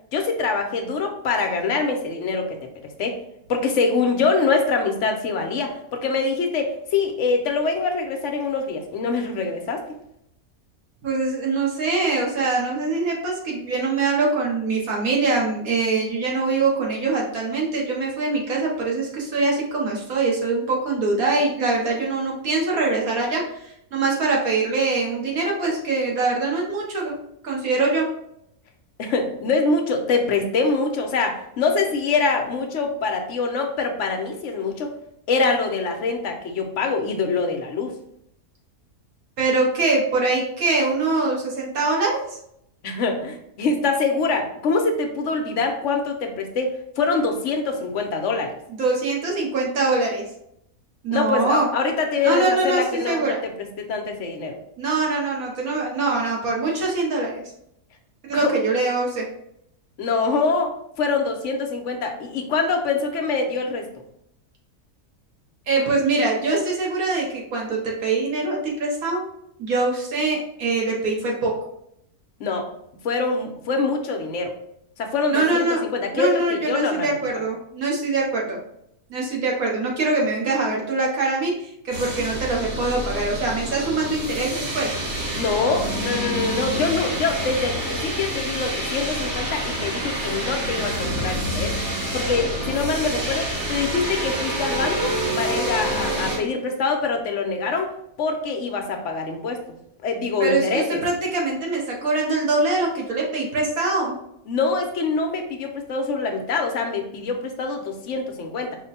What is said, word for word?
Yo sí trabajé duro para ganarme ese dinero que te presté, porque según yo nuestra amistad sí valía, porque me dijiste, sí, eh, te lo vengo a regresar en unos días, y no me lo regresaste. Pues no sé, o sea, no sé si sepas que yo ya no me hablo con mi familia, eh, yo ya no vivo con ellos actualmente, yo me fui de mi casa, por eso es que estoy así como estoy, estoy un poco en duda y la verdad yo no, no pienso regresar allá, nomás para pedirle un dinero, pues que la verdad no es mucho, considero yo. No es mucho, te presté mucho, o sea, no sé si era mucho para ti o no, pero para mí sí es mucho. Era lo de la renta que yo pago y de- lo de la luz. Pero qué, por ahí qué, unos sesenta dólares. ¿Estás segura? ¿Cómo se te pudo olvidar cuánto te presté? Fueron doscientos cincuenta dólares. Doscientos cincuenta dólares. No, pues a- No, ahorita te no, debes no, no, hacer no la que estoy no, no te segura. presté tanto ese dinero. No, no, no, no, tú no, no, no, por mucho cien dólares. Es lo que yo le debo a usted. No, fueron doscientos cincuenta. ¿Y, y cuándo pensó que me dio el resto? Eh, pues mira, yo estoy segura de que cuando te pedí dinero a ti prestado, yo a usted eh, le pedí fue poco. No, fueron, fue mucho dinero. O sea, fueron No, no, doscientos no, cincuenta. ¿Qué es no, lo no, que yo yo no estoy de logré? acuerdo, no estoy de acuerdo, no estoy de acuerdo. No quiero que me vengas a ver tú la cara a mí, que porque no te los he podido pagar. O sea, me estás sumando intereses, pues. No, no, no, no, no, yo no, yo desde el principio te di los doscientos cincuenta y te dije que no te iba a cobrar interés. Porque si no mal me recuerdo, te dijiste que fuiste al banco para ir a, a- a pedir prestado, pero te lo negaron porque ibas a pagar impuestos. Eh, digo, Pero es que usted intereses. prácticamente me está cobrando el doble de lo que yo le pedí prestado. No, es que no me pidió prestado solo la mitad, o sea, me pidió prestado doscientos cincuenta.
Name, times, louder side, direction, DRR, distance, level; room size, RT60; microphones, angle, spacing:
voice 1, 0.1-2.6 3.0-3.2 3.5-9.8 29.0-34.9 35.3-37.9 42.8-48.5 51.1-53.5 53.8-54.6 58.3-58.5 60.0-63.9 65.8-65.9 72.4-72.7 73.0-74.5 75.0-75.4 75.8-77.1 77.3-77.5 85.4-91.8 92.1-97.9 98.2-99.6 100.0-101.0 104.5-108.8, left 4 dB, 60° left, 3 dB, 1.0 m, -24 dB
voice 2, 11.0-27.1 27.4-28.1 39.4-42.4 48.8-50.3 51.0-51.7 52.2-53.4 54.8-57.4 58.3-59.3 65.7-69.2 69.6-71.6 75.3-75.8 76.1-78.6 79.1-85.0 100.4-104.2, right 3 dB, 70° right, -2 dB, 1.5 m, -23 dB
sound 1, 81.9-96.4, right 1 dB, 50° right, 1.5 m, -27 dB
4.9 x 2.2 x 4.1 m, 0.75 s
omnidirectional pair, 1.6 m